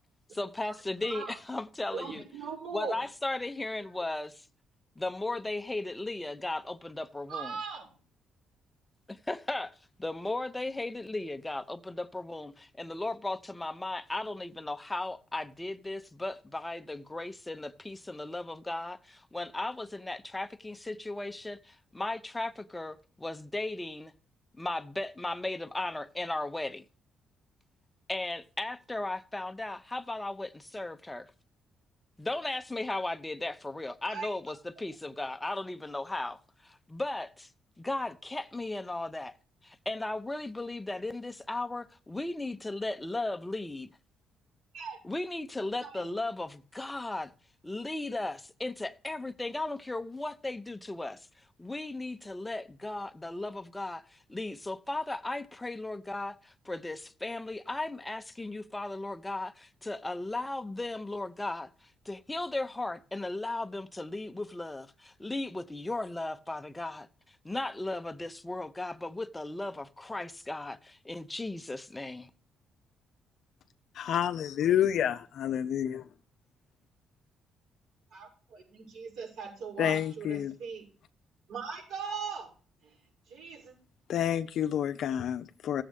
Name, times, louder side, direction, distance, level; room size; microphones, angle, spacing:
voice 1, 0.3-2.2 2.7-4.5 5.0-7.5 9.1-24.1 24.6-26.8 28.1-31.3 32.2-37.5 37.8-39.3 39.6-43.9 45.0-47.3 47.6-51.3 51.6-61.7 62.0-72.3, left 2 dB, 15° left, 0.8 m, -36 dB
voice 2, 1.0-1.3 1.9-3.0 3.9-4.0 7.3-7.9 34.0-34.3 44.7-45.0 45.8-46.1 78.1-80.8 81.5-82.5 82.8-83.0 83.3-83.7, right 6 dB, 80° right, 6.4 m, -40 dB
voice 3, 74.0-76.0 79.8-80.5 84.1-85.8, left 10 dB, 70° left, 0.6 m, -29 dB
16.0 x 7.5 x 3.5 m
cardioid pair, 90°, 0 cm